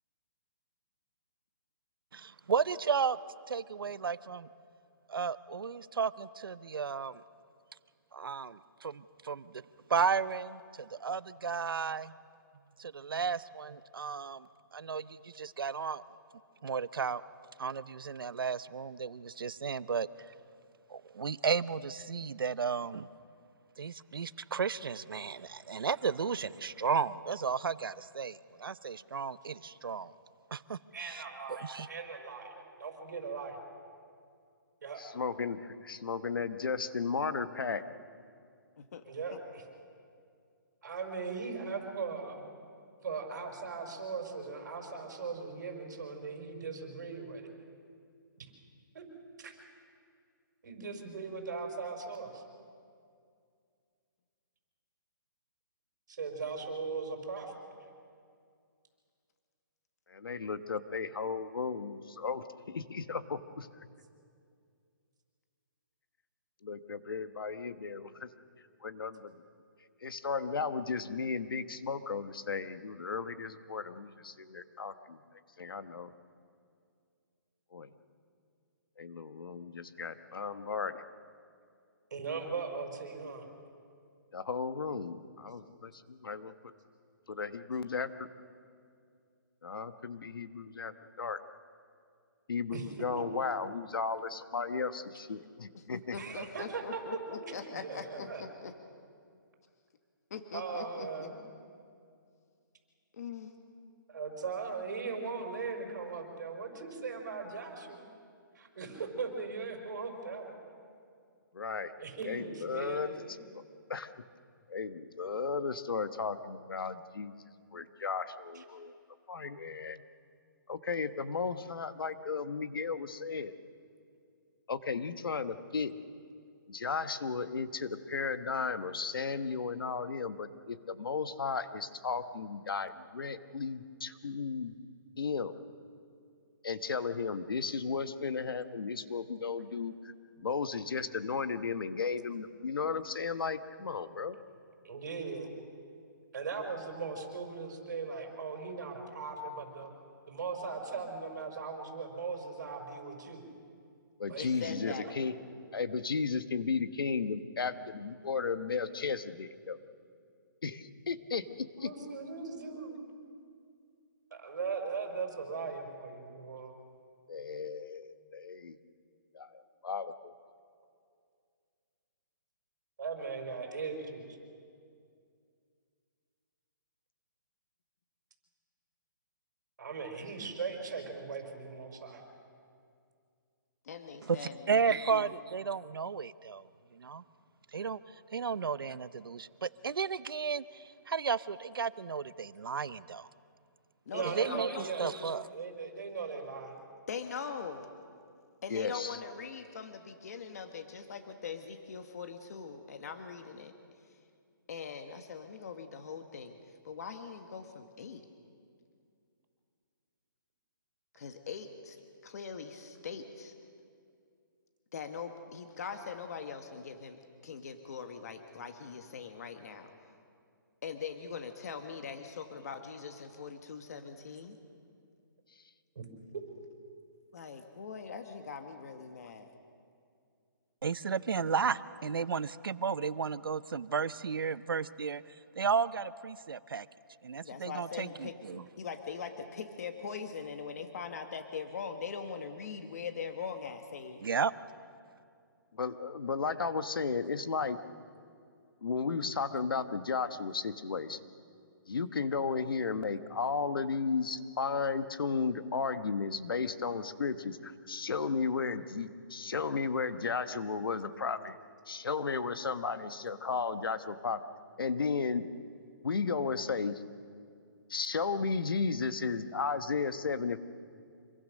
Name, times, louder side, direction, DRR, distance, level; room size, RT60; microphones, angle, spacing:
voice 1, 2.1-3.2 3.5-4.5 5.1-7.2 8.1-9.6 9.9-12.1 12.8-14.5 14.7-16.0 16.6-17.2 17.6-20.1 20.9-23.1 23.8-30.1 30.5-30.8 31.1-31.2 31.5-31.9 184.3-186.6 186.9-187.2 187.7-188.0 188.3-193.3 194.2-195.5 230.8-235.2 235.6-236.9 237.2-238.7 244.2-244.5, right 6 dB, 85° right, 16 dB, 0.8 m, -33 dB
voice 2, 30.9-33.6 34.8-35.0 39.1-39.6 40.8-42.4 43.0-47.5 48.4-48.5 48.9-49.0 49.4-49.5 50.6-52.4 56.1-57.5 82.1-83.5 92.7-92.9 93.2-93.3 96.1-98.4 100.5-101.5 104.1-108.0 108.5-110.6 112.0-113.4 118.5-118.6 144.8-145.5 146.3-149.9 150.3-153.4 154.3-154.7 161.8-163.0 164.3-166.7 173.0-174.4 179.8-182.2 194.1-195.2 195.5-196.8 226.0-226.1, right 4 dB, 55° right, 3 dB, 5.4 m, -39 dB
voice 3, 34.9-37.8 60.1-63.7 66.6-68.3 68.8-69.4 70.0-75.2 75.6-76.1 77.7-77.9 79.0-81.0 84.3-86.5 87.3-88.3 89.6-91.4 92.5-96.2 111.5-111.9 112.2-113.3 113.9-114.1 114.7-117.3 117.7-119.0 119.3-120.0 120.7-123.5 124.7-125.9 126.7-134.7 135.2-135.5 136.6-139.9 140.4-144.4 154.2-155.4 155.7-159.8 160.6-161.9 167.3-168.8 169.3-170.3 198.7-199.2 245.7-247.8 248.8-251.2 251.9-261.6 261.9-264.4 264.8-265.5 266.0-267.0 267.9-270.6, left 5 dB, 90° left, 11 dB, 1.3 m, -34 dB
voice 4, 95.7-98.7 100.3-101.3 103.1-103.6 154.4-155.0 183.8-185.3 194.1-195.1 197.1-197.9 198.6-203.7 204.7-208.2 211.1-212.0 212.2-213.5 214.9-219.9 220.8-224.6 227.3-229.5 237.4-244.2, left 6 dB, 45° left, 6 dB, 1.4 m, -42 dB
26.5 x 22.5 x 6.5 m, 2.3 s
hypercardioid pair, 170°, 11 cm